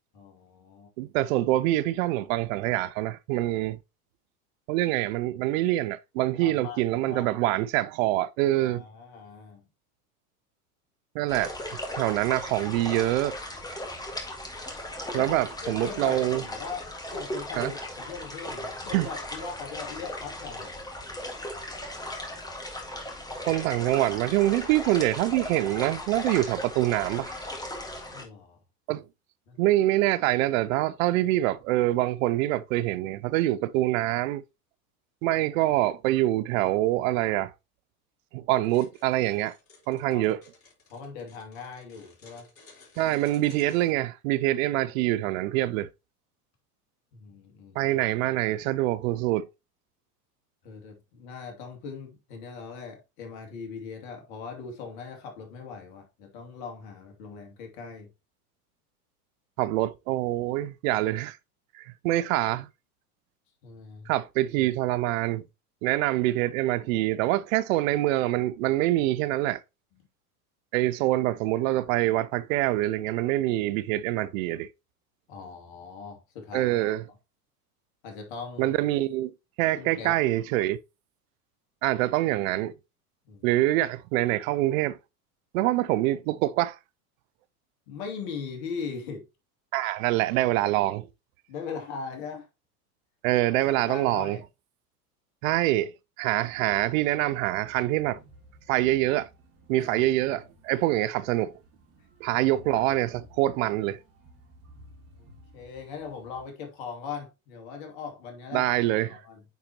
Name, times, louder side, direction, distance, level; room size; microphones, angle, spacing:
voice 1, 0.1-0.9 6.3-7.3 8.6-9.6 15.1-20.8 28.1-28.6 29.5-29.7 40.1-40.3 40.9-42.5 47.1-47.9 50.6-58.1 63.6-64.1 75.3-76.9 78.0-78.7 79.8-80.2 83.3-83.4 87.9-89.3 91.5-92.5 93.9-94.4 99.8-100.0 102.3-102.4 105.5-108.7 109.1-109.4, left 5 dB, 60° left, 2.8 m, -40 dB
voice 2, 1.0-3.8 4.7-8.8 11.1-11.5 12.0-13.4 15.1-16.4 17.6-17.7 18.9-19.1 23.5-27.3 28.9-29.0 29.6-34.4 35.2-37.5 38.3-39.5 39.9-40.4 43.0-45.9 47.8-49.5 59.6-61.4 61.7-62.7 64.1-65.4 65.8-69.6 70.7-74.7 76.5-77.0 78.6-79.3 79.6-80.8 81.8-82.7 83.4-85.0 85.5-86.8 89.7-91.1 93.2-94.4 95.4-95.9 96.2-98.2 98.7-99.3 99.7-101.5 102.2-104.0 108.5-109.2, right 16 dB, 60° right, 0.6 m, -25 dB
sound 1, 11.3-28.2, left 1 dB, 10° left, 1.9 m, -37 dB
sound 2, 38.6-43.9, left 4 dB, 30° left, 3.8 m, -55 dB
sound 3, 96.4-106.5, left 1 dB, 30° right, 2.7 m, -54 dB
9.2 x 4.3 x 3.0 m
hypercardioid pair, 95°, 46 cm